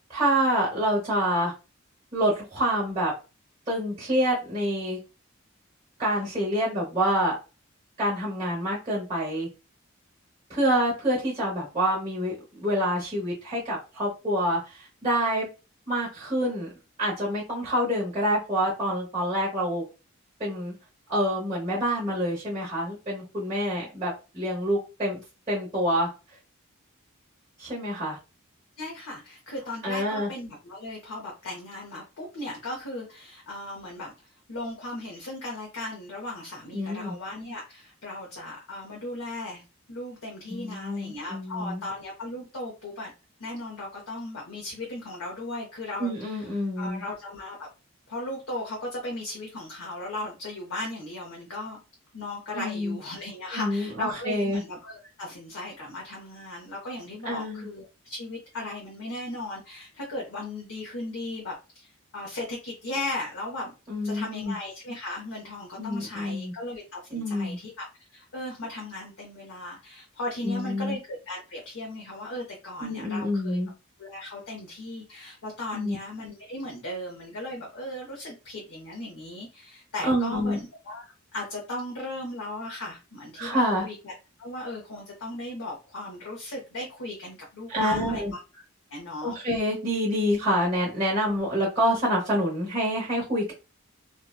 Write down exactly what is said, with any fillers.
ถ้าเราจะลดความแบบตึงเครียดในการซีเรียสแบบว่าการทำงานมากเกินไป เพื่อเพื่อที่จะแบบว่ามีเวเวลาชีวิตให้กับครอบครัวได้มากขึ้น อาจจะไม่ต้องเท่าเดิมก็ได้เพราะว่าตอนตอนแรกเราเป็นเอ่อเหมือนแม่บ้านมาเลยใช่ไหมคะเป็นคุณแม่แบบเลี้ยงลูกเต็มเต็มตัวใช่ไหมคะใช่ค่ะคือตอนอาแรกก็เป็นแบบนั้นเลยพอแบบแต่งงานมาปุ๊บเนี่ยก็คืออ่าเหมือนแบบลงความเห็นซึ่งกันและกันระหว่างสามีอืกับเราว่ามเนี่ยเราจะอ่ามาดูแลลูกเต็มอืที่นะอะไรอย่างเงี้ยมพอตอนเนี้ยพอลูกโตปุ๊บอะแน่นอนเราก็ต้องแบบมีชีวิตเป็นของเราด้วยคือเราอืเอ่อเราจะมๆๆมาแบบพอลูกโตเขาก็จะไปมีชีวิตของเขาแล้วเราจะอยู่บ้านอย่างเดียวมันก็เนาะกระอืมไรอยู่อะไรอย่างเงี้ยค่ะอืมโอเคเราก็เลยเหมือนแบบเออตัดสินใจกลับมาทำงานแล้วก็อย่างที่บอาอกคือชีวิตอะไรมันไม่แน่นอน ถ้าเกิดวันดีคืนดีแบบอ่าเศรษฐกิจแย่แล้วแบบอืจะทำยังไงมใช่ไหมคะเงินทองก็อืต้องใช้มก็เลยตัดๆอืสินใจมที่แบบเออมาทำงานเต็มเวลาพอทีอืเนี้ยมันก็เลยเกิดมการเปรียบเทียบไงคะว่าเออแต่ก่ออืนเนี่ยเราเคยแบบมๆๆดูแลเขาเต็มที่แล้วตอนเนี้ยอืมมันไม่ได้เหมือนเดิมมันก็เลยแบบเออรู้สึกผิดอย่างงั้นอย่างงี้แต่เก็เหมือนออว่าอาจจะต้องเริ่มแล้วอะค่ะเหมือนที่เราค่ะคุยกันเพราะว่าเออคงจะต้องได้บอกความรู้สึกได้คุยกันกับลูกบ้างอะไรอา บ้างอย่างเงี้ยเนาะ โอเคดีดีค่ะแนะแนะนำแล้วก็สนับสนุนให้ให้คุย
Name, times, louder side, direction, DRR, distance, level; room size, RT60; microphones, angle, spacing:
voice 1, 0.1-1.5 2.1-3.1 3.7-5.0 6.0-7.4 8.0-9.5 10.5-15.5 15.9-16.7 17.0-19.8 20.4-20.7 21.1-25.2 25.5-26.1 27.6-28.2 29.8-30.3 36.7-37.1 40.5-41.8 46.0-47.0 52.5-53.0 53.5-54.6 57.2-57.7 63.9-64.6 65.8-66.5 67.1-67.6 70.4-71.0 72.8-73.7 75.7-75.9 80.0-80.6 83.4-83.8 87.7-88.3 89.2-93.5, equal, 25° right, -4 dB, 0.9 m, -27 dB
voice 2, 28.8-39.6 39.9-43.1 43.4-46.5 46.8-47.6 48.1-51.8 52.1-63.7 64.0-67.9 68.1-73.6 74.0-84.1 84.4-88.6 88.9-89.4, left 2 dB, 80° left, -1 dB, 0.7 m, -37 dB
2.7 x 2.2 x 2.3 m, 0.30 s
head